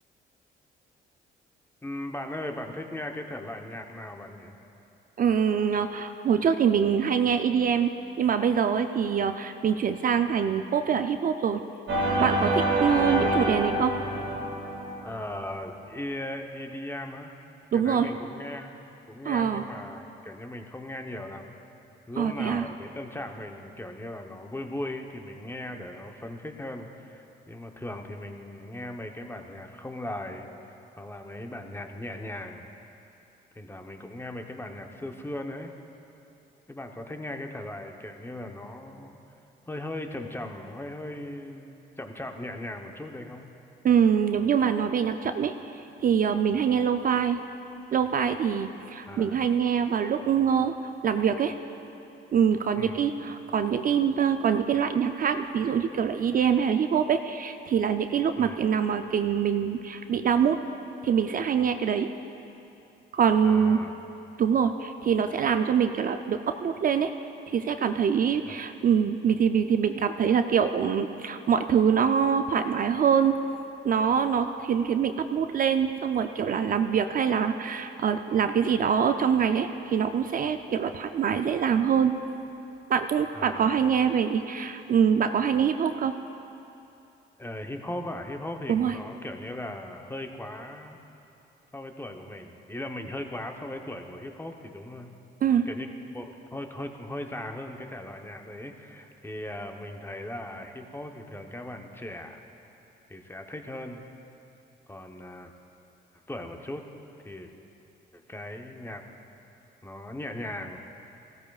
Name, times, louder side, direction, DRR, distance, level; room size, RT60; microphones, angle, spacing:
voice 1, 1.8-4.6 12.8-13.2 15.0-17.3 17.7-18.8 19.1-21.6 22.1-30.5 31.0-32.7 33.5-35.7 36.7-39.2 39.7-43.5 49.1-49.4 52.7-53.1 58.4-58.7 63.4-63.9 68.4-68.6 83.3-83.8 87.4-91.0 91.7-95.1 95.7-102.4 103.1-104.0 104.9-105.5 106.3-106.9 107.2-107.5 108.1-109.0 109.8-110.8, left 1 dB, 10° left, 4 dB, 0.9 m, -38 dB
voice 2, 5.2-7.9 8.2-11.6 12.2-13.9 17.7-18.1 19.2-19.6 22.2-22.6 43.8-45.5 46.0-47.4 47.9-50.7 51.0-51.6 52.3-60.6 61.0-62.1 63.1-63.8 64.4-67.1 67.5-73.4 73.8-82.1 82.9-86.1 88.7-88.9 95.4-95.6, right 7 dB, 45° right, 7 dB, 0.4 m, -24 dB
sound 1, 11.9-15.4, right 1 dB, 70° right, 1.8 m, -26 dB
16.0 x 13.5 x 2.4 m, 2.8 s
cardioid pair, 90°, 20 cm